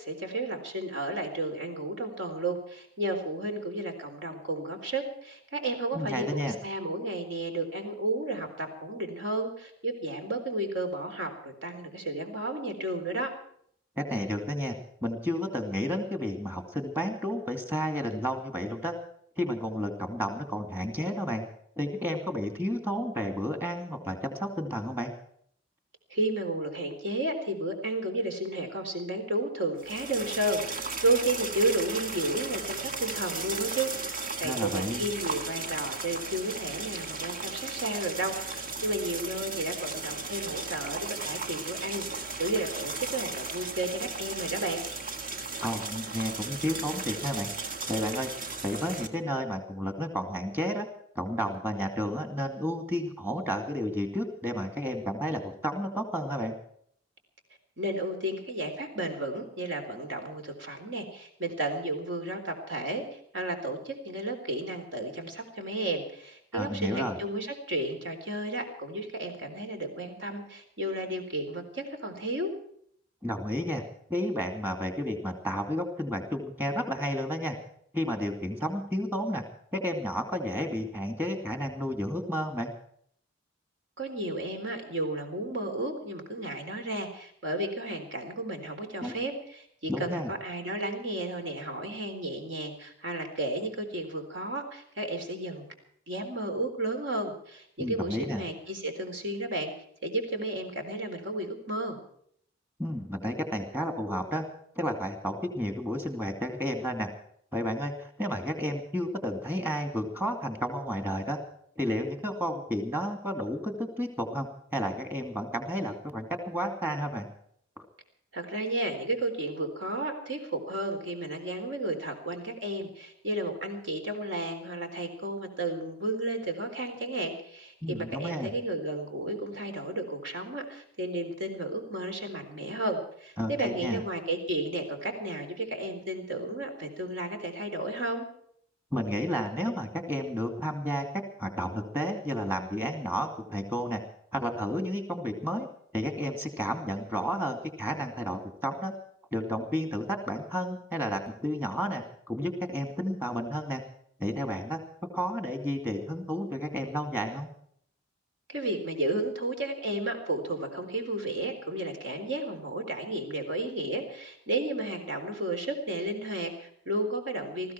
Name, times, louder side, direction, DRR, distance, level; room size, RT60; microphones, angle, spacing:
voice 1, 0.0-13.3 26.1-44.8 57.8-72.5 84.0-95.7 96.1-99.7 100.0-102.0 118.3-138.3 158.5-167.7, right 1 dB, 65° right, 5 dB, 3.9 m, -32 dB
voice 2, 5.9-6.6 14.0-14.8 15.0-18.9 19.4-21.4 21.8-25.1 34.4-35.0 45.6-47.5 47.9-50.9 51.2-56.5 66.5-67.2 73.2-73.8 74.1-77.6 77.9-79.4 79.7-82.7 89.0-89.1 89.9-90.3 97.8-98.4 102.8-104.4 104.8-107.1 107.5-111.4 111.8-117.3 117.8-117.9 127.8-128.5 133.4-134.0 138.9-141.1 141.4-144.0 144.3-145.7 145.9-148.9 149.3-153.8 154.2-154.8 155.1-157.5, equal, 10° right, 5 dB, 2.5 m, -32 dB
sound 1, 29.8-49.1, right 3 dB, 45° right, 1.7 m, -36 dB
20.0 x 15.0 x 4.6 m, 0.64 s
head